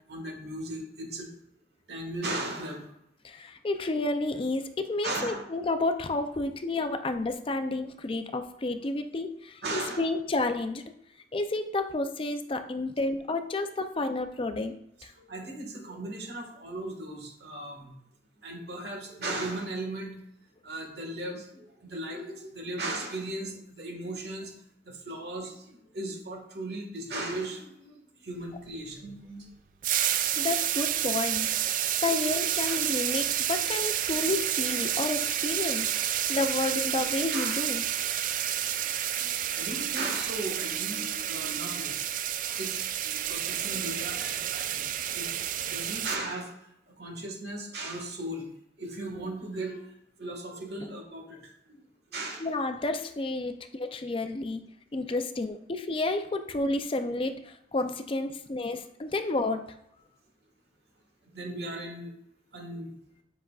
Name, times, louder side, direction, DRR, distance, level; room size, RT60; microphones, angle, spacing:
voice 1, 0.1-1.3 1.9-2.9 5.0-5.5 9.6-10.0 15.1-18.0 18.4-20.1 20.6-24.5 24.8-29.5 30.3-30.4 32.6-32.8 37.3-37.6 38.2-38.3 38.7-42.0 42.6-45.3 45.6-46.5 46.9-48.5 48.8-49.9 50.2-51.4 51.7-51.8 52.1-52.5 61.3-62.1 62.5-62.9, right 2 dB, 65° right, 1 dB, 1.7 m, -37 dB
voice 2, 3.2-10.9 11.3-14.7 15.0-15.1 30.4-31.5 32.0-37.8 42.4-42.6 52.4-54.6 54.9-59.7, left 2 dB, 30° left, 8 dB, 0.5 m, -31 dB
sound 1, 29.8-46.2, right 11 dB, 50° right, 0.3 m, -30 dB
7.7 x 5.9 x 2.4 m, 0.76 s
head